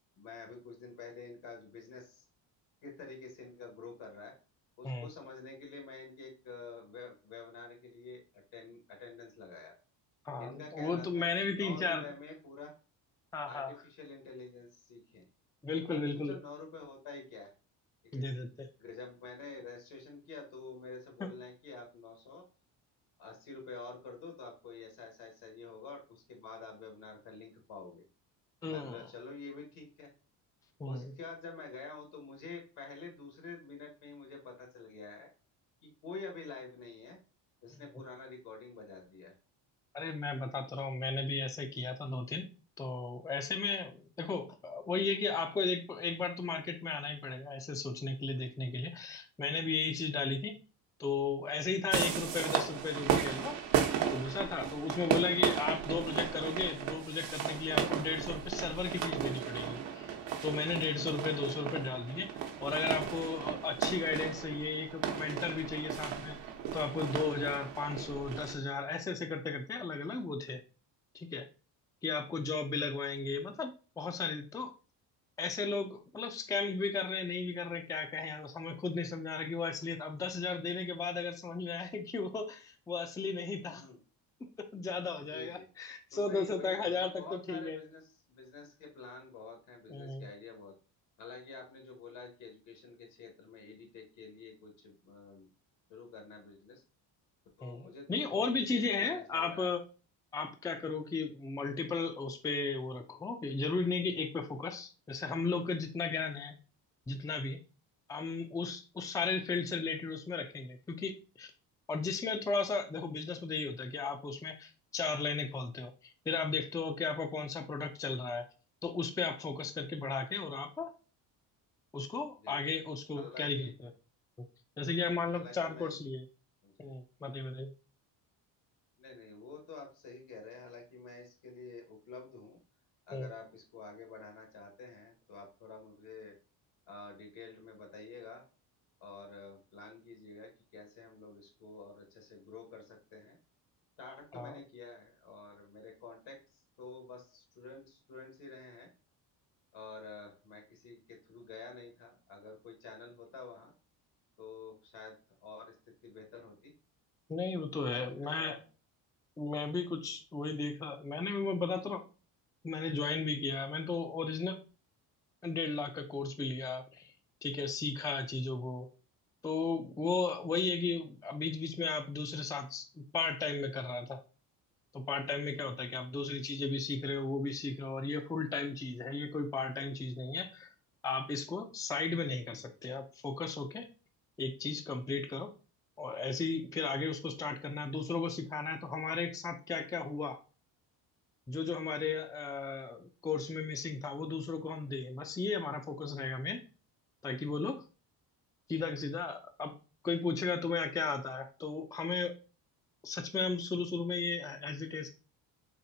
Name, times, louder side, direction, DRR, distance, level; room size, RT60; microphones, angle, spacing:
voice 1, 0.2-2.2 2.8-4.3 4.8-8.2 8.5-9.7 10.4-12.8 13.5-15.2 15.8-17.5 18.0-18.2 18.8-22.4 23.2-28.0 28.7-30.1 30.8-35.3 35.8-37.2 37.6-39.3 61.3-61.4 83.6-84.0 85.2-85.6 86.1-90.7 91.2-95.5 95.9-96.8 97.6-99.7 122.4-122.7 123.2-123.7 125.0-126.0 126.6-126.9 129.0-132.6 133.1-136.3 136.9-138.4 139.0-143.4 144.0-148.9 149.7-153.7 154.4-155.7 156.0-156.7 157.9-158.6 160.0-160.1 175.5-176.0, left 4 dB, 75° left, 3 dB, 1.5 m, -49 dB
voice 2, 10.3-12.1 13.3-13.7 15.6-16.3 18.1-18.7 21.2-21.3 28.6-29.0 30.8-31.1 37.7-37.8 39.9-42.5 42.8-50.5 51.0-53.6 54.1-60.1 60.4-62.3 62.6-66.4 66.7-70.6 71.1-71.5 72.0-73.7 74.0-74.7 75.4-83.8 84.7-87.8 89.9-90.3 97.6-99.8 100.3-106.6 107.1-107.6 108.1-111.5 111.9-118.4 118.8-120.9 121.9-123.9 124.4-124.5 124.8-126.2 126.8-127.7 133.1-133.3 144.4-144.6 157.3-158.6 159.4-162.0 162.6-164.6 165.4-167.1 167.4-168.9 169.4-174.2 174.9-180.7 181.0-183.9 184.4-185.5 186.0-190.4 191.5-196.6 197.2-197.8 198.7-199.7 200.0-202.3 203.0-205.1, left 4 dB, 10° left, 7 dB, 0.3 m, -35 dB
sound 1, 51.9-68.5, right 8 dB, 75° right, 0.9 m, -35 dB
4.3 x 3.2 x 2.7 m, 0.34 s
cardioid pair, 95°, 46 cm